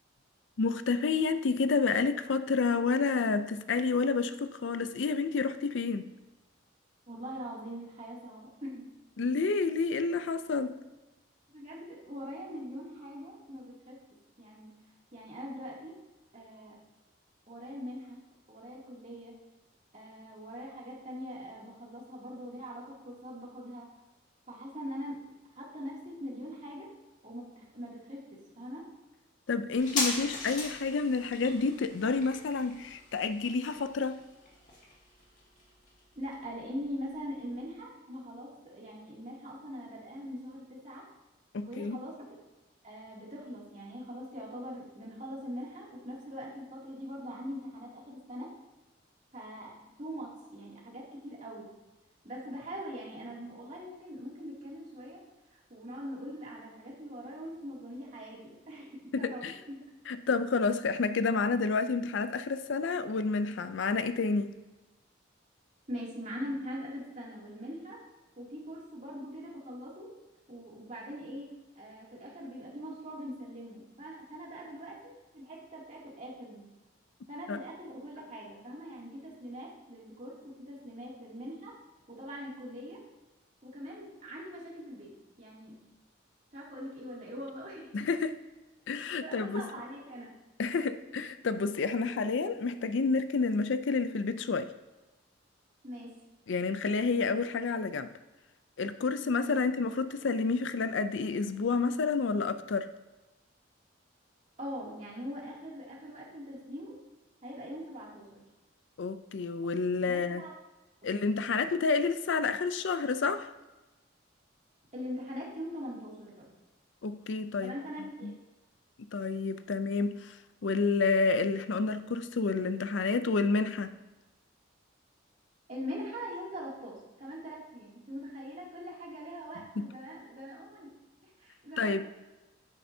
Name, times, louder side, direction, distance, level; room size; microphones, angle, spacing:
voice 1, 0.6-6.1 9.2-10.8 29.5-34.2 41.5-42.0 59.1-59.5 60.1-64.6 77.5-77.6 87.9-88.3 88.9-89.7 90.6-94.7 96.5-98.1 98.8-102.9 109.0-110.5 111.0-113.5 117.0-117.7 118.2-118.3 119.1-123.9 129.8-129.9 131.8-132.0, left 4 dB, 65° left, 0.4 m, -29 dB
voice 2, 7.1-8.8 11.5-14.0 14.4-14.7 15.1-15.9 16.3-16.8 17.5-18.2 18.5-19.4 19.9-23.9 24.5-25.2 25.5-26.9 27.2-28.8 36.1-41.0 41.6-42.4 42.8-48.5 49.3-51.7 52.2-55.2 55.5-59.4 59.7-59.8 65.9-68.0 68.4-70.1 70.5-71.5 71.7-76.7 77.3-81.7 82.1-83.0 83.6-85.1 85.4-85.7 86.5-87.9 89.2-90.3 95.8-96.1 99.5-99.7 104.6-107.0 107.4-108.4 110.0-110.5 114.9-116.5 117.6-118.3 125.7-130.9 131.2-132.0, equal, 35° right, 2.6 m, -42 dB
sound 1, 29.8-36.9 37.1-37.2, left 3 dB, 40° left, 2.1 m, -39 dB
10.0 x 9.7 x 2.7 m
head